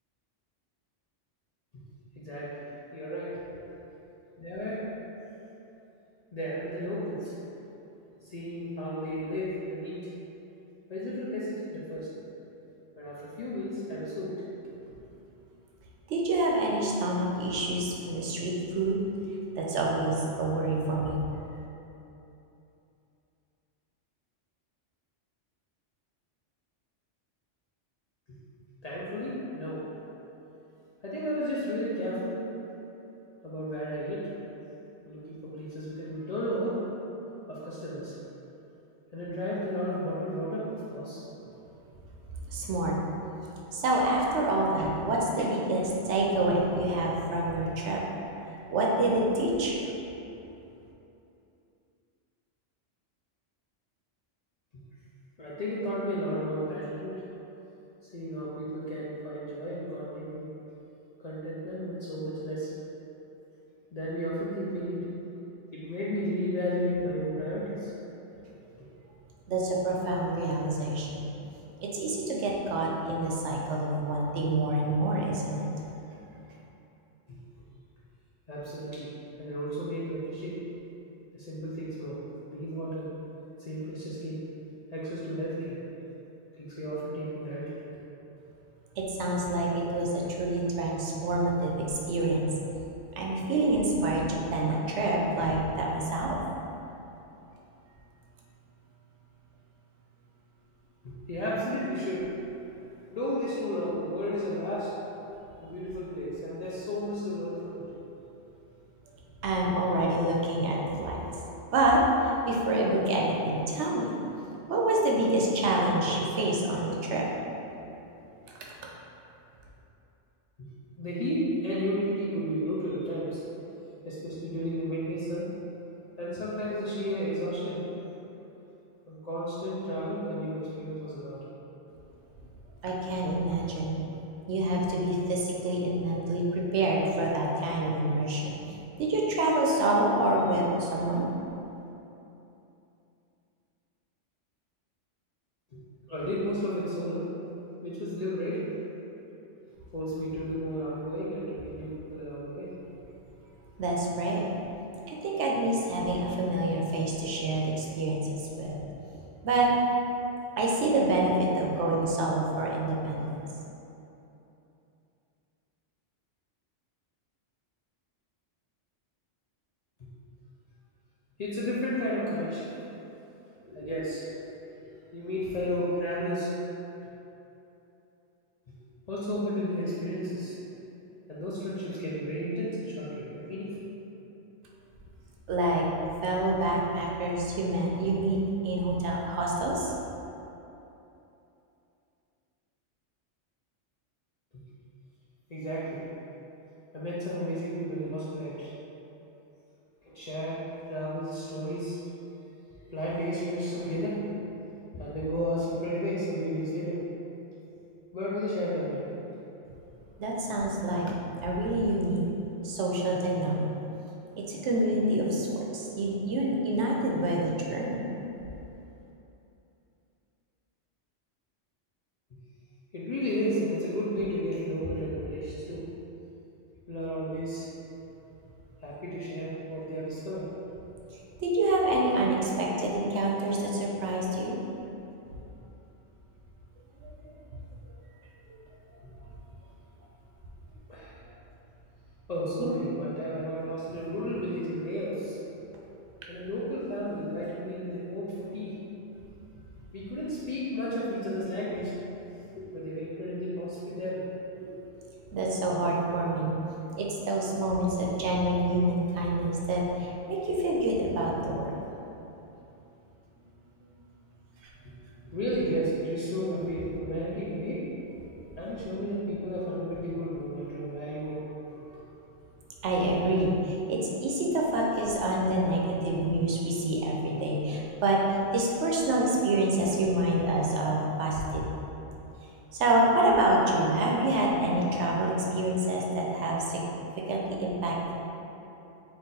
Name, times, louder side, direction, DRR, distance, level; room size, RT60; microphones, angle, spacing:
voice 1, 2.2-2.6 2.9-3.6 4.4-4.9 6.3-7.3 8.2-10.0 10.9-12.1 13.0-14.3 28.3-28.4 28.8-29.9 31.0-32.5 33.4-34.3 35.0-36.8 37.5-38.1 39.1-41.5 54.7-54.8 55.4-57.2 58.0-60.5 61.2-62.7 63.9-65.1 65.7-67.9 68.8-68.9 77.3-77.4 78.5-79.1 79.4-80.6 81.3-82.2 82.5-83.1 83.6-84.4 84.9-85.8 86.5-87.7 101.0-102.3 103.1-105.0 105.6-107.8 120.6-120.7 121.0-123.5 124.1-125.5 126.2-127.8 129.1-131.4 145.7-145.8 146.1-147.3 147.8-148.7 149.9-152.7 170.0-170.1 171.4-172.7 173.6-174.4 174.8-176.5 178.7-178.8 179.0-180.6 181.3-183.8 194.5-194.6 195.5-196.0 196.9-198.7 200.1-202.0 202.8-204.4 204.9-207.0 208.1-209.0 222.9-225.8 226.9-227.7 228.8-230.5 240.9-241.1 242.3-245.4 246.3-248.8 249.9-251.9 252.6-254.3 264.8-264.9 265.2-267.8 268.6-272.0, equal, 50° left, -8 dB, 0.5 m, -33 dB
voice 2, 16.1-19.0 19.6-21.3 42.5-43.0 43.7-48.0 48.7-49.8 69.5-71.3 71.8-75.7 89.0-92.5 93.2-96.4 109.4-111.2 111.7-114.1 114.7-117.3 118.6-118.7 132.8-134.0 134.5-138.6 139.0-141.3 153.8-154.4 155.1-158.8 159.4-159.7 160.6-163.4 185.5-185.9 186.2-189.9 210.2-211.1 211.4-212.2 212.6-213.7 214.3-218.0 231.4-234.6 237.0-237.3 254.6-254.8 255.3-261.8 264.6-264.9 272.8-278.2 278.5-281.8 282.7-286.8 287.2-288.1, right 1 dB, 75° right, -2 dB, 0.9 m, -27 dB
4.0 x 2.5 x 3.8 m, 3.0 s
omnidirectional pair, 1.2 m